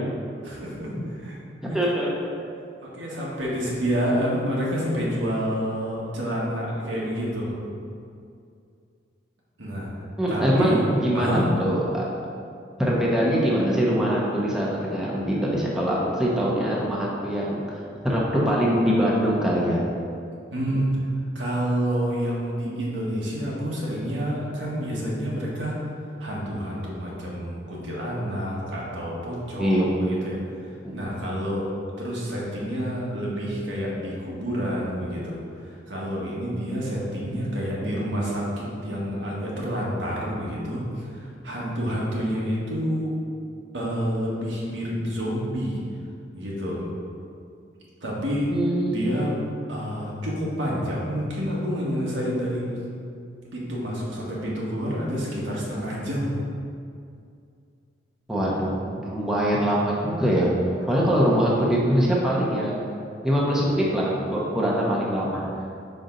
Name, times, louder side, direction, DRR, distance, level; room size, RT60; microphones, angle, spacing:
voice 1, 0.4-0.9 1.2-1.4 1.9-2.0 2.8-7.6 9.6-9.9 10.3-10.8 11.1-11.5 20.5-20.9 21.4-25.8 26.2-31.7 32.0-35.4 35.9-43.1 43.7-45.8 46.3-46.8 48.0-48.6 48.8-49.4 49.7-52.6 53.5-56.4, equal, 85° right, -5 dB, 1.6 m, -28 dB
voice 2, 1.6-2.1 10.2-12.1 12.8-17.6 18.0-19.8 29.6-29.9 30.8-31.0 48.5-49.0 58.3-60.5 60.8-62.8 63.2-65.5, equal, 5° right, -6 dB, 1.0 m, -23 dB
5.8 x 5.2 x 3.9 m, 2.4 s
head